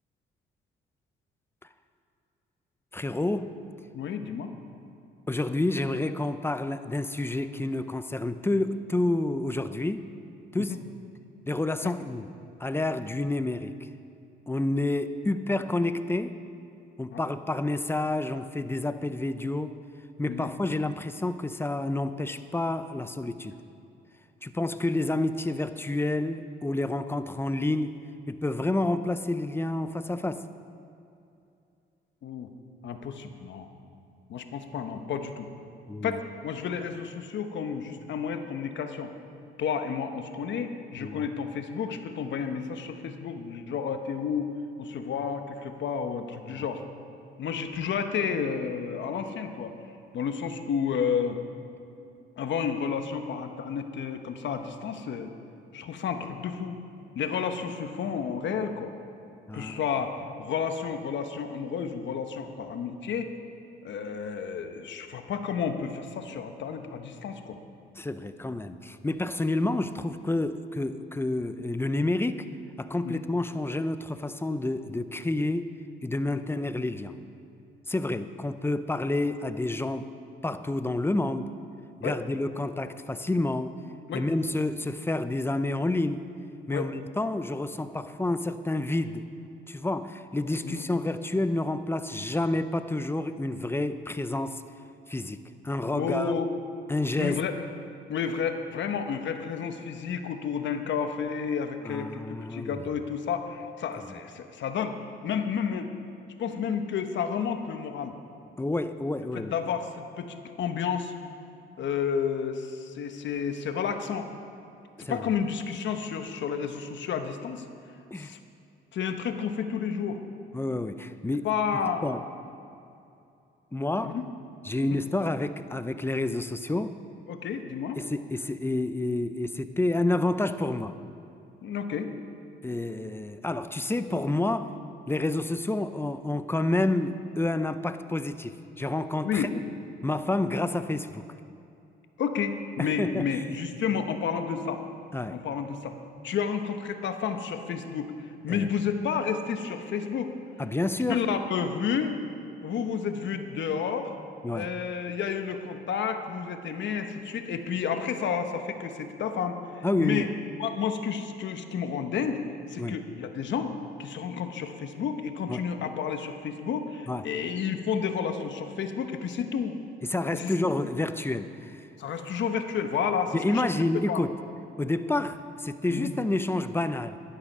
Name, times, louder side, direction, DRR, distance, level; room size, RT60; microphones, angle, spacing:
voice 1, 2.9-3.5 5.3-10.1 10.5-10.8 11.5-12.3 12.6-13.7 14.5-16.4 17.0-19.8 20.2-23.6 24.4-30.4 35.9-36.2 41.0-41.2 46.5-46.6 59.5-59.8 68.0-72.5 72.8-75.7 76.0-77.2 77.9-80.1 80.4-81.5 82.0-83.7 84.1-86.3 86.7-89.3 89.7-94.6 95.1-95.4 95.6-96.3 96.9-97.4 101.8-102.9 108.6-109.5 115.0-115.3 118.1-118.3 120.5-121.5 122.0-122.2 123.7-124.2 124.6-126.9 128.0-130.9 132.6-134.7 135.1-139.5 140.0-141.3 142.8-143.4 145.1-145.4 146.2-146.3 148.5-148.7 150.6-151.2 154.4-154.7 159.8-160.3 162.8-163.0 165.5-165.6 167.1-167.2 170.0-171.9 173.3-174.3 174.8-177.2, left 2 dB, 10° left, 11 dB, 0.6 m, -29 dB
voice 2, 3.9-4.5 10.7-10.8 11.8-11.9 17.1-17.2 20.3-20.5 32.2-32.5 32.8-33.7 34.3-35.5 36.0-39.1 39.6-44.5 44.8-46.8 47.4-49.7 50.1-51.4 52.4-55.3 55.7-56.8 57.1-58.9 59.5-63.3 63.8-67.6 73.0-73.2 76.3-76.4 82.0-82.2 84.1-84.2 86.7-86.9 90.6-90.9 95.9-96.5 97.2-97.5 98.1-104.9 105.2-105.9 106.4-108.1 109.3-111.1 111.8-114.3 115.0-117.6 118.1-118.4 118.9-120.2 121.4-122.1 124.0-124.2 124.8-125.0 127.3-128.0 131.6-132.1 139.2-139.5 142.2-144.8 145.3-146.0 146.2-148.1 148.4-150.3 151.1-152.2 152.6-154.1 154.6-160.3 160.6-162.4 162.7-163.7 164.0-169.8 170.3-170.5 172.0-173.7 174.1-174.2 175.9-176.1, left 7 dB, 65° left, 7 dB, 1.1 m, -31 dB
12.0 x 11.5 x 5.4 m, 2.6 s
cardioid pair, 90°, 20 cm